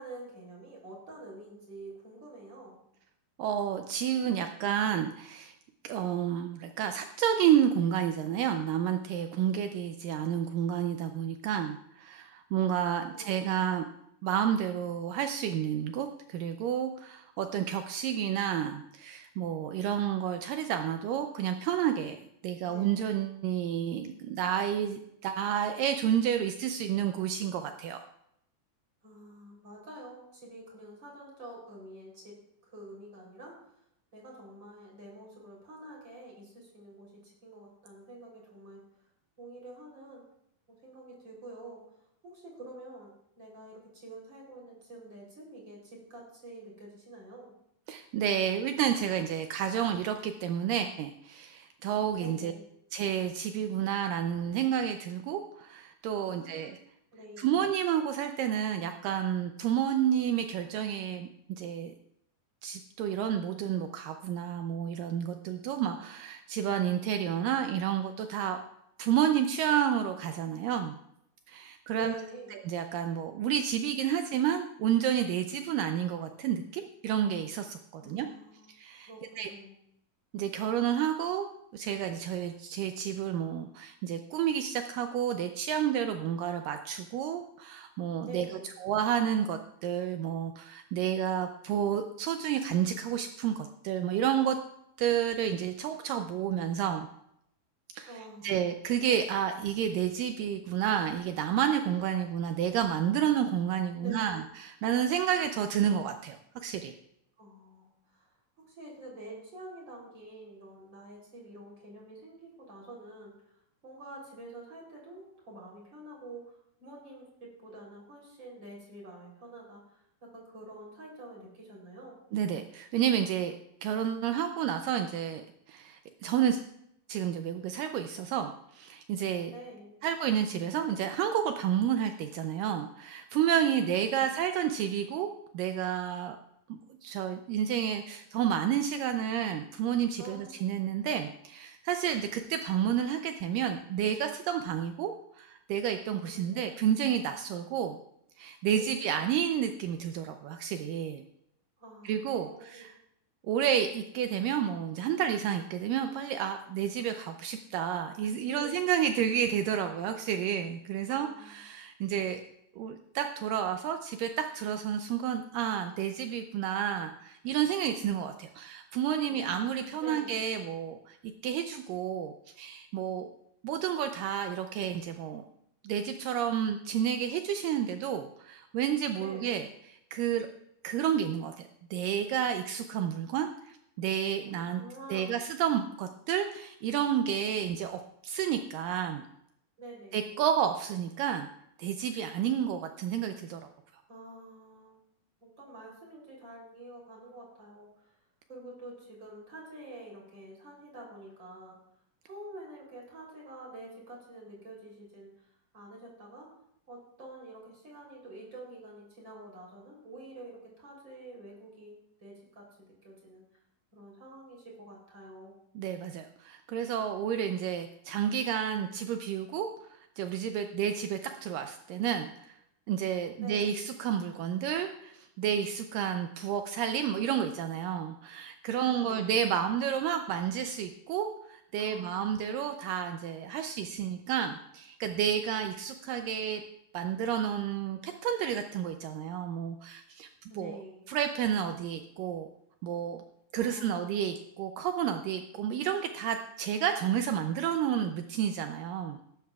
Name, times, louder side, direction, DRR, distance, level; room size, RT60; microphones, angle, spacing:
voice 1, 0.0-2.8 13.1-13.5 22.6-23.1 29.0-32.4 32.6-33.8 34.1-38.8 39.4-40.2 40.7-41.8 42.2-47.5 52.2-52.7 56.2-56.7 57.1-57.5 71.9-72.6 78.0-78.7 79.1-79.7 88.2-88.7 98.1-98.7 104.0-104.5 107.4-108.3 108.7-113.3 113.8-122.2 129.5-130.0 133.6-134.3 140.2-140.8 146.2-146.8 148.8-149.2 151.8-152.8 158.2-158.7 161.1-161.6 169.2-170.4 179.2-179.7 184.4-185.4 189.8-190.3 194.1-195.0 195.4-198.1 198.5-201.8 202.2-206.5 206.9-213.4 213.9-215.5 223.4-223.8 228.7-229.4 231.7-232.4 240.5-241.0 243.5-244.2, right 1 dB, 30° right, -2 dB, 3.8 m, -47 dB
voice 2, 3.4-5.5 5.8-13.9 14.2-22.2 22.4-28.0 47.9-52.5 52.9-56.8 57.4-61.3 61.6-61.9 62.6-68.6 69.0-71.0 71.5-72.1 72.5-78.3 78.7-79.1 79.4-79.5 80.3-81.5 81.7-88.5 88.8-94.6 95.0-97.1 97.9-98.1 98.4-106.9 122.3-123.5 123.8-126.6 127.1-129.5 130.0-136.4 136.7-145.1 145.4-148.0 148.4-151.2 152.0-152.9 153.4-162.4 162.8-171.2 171.4-173.3 173.6-175.4 175.8-180.5 180.8-184.8 185.1-189.2 190.1-191.5 191.8-193.6 215.8-222.6 222.9-236.6 236.9-240.3 240.5-240.8 241.1-242.5 242.8-243.2 243.5-249.2, right 9 dB, 80° right, 7 dB, 2.1 m, -30 dB
16.0 x 12.5 x 2.3 m, 0.75 s
omnidirectional pair, 4.2 m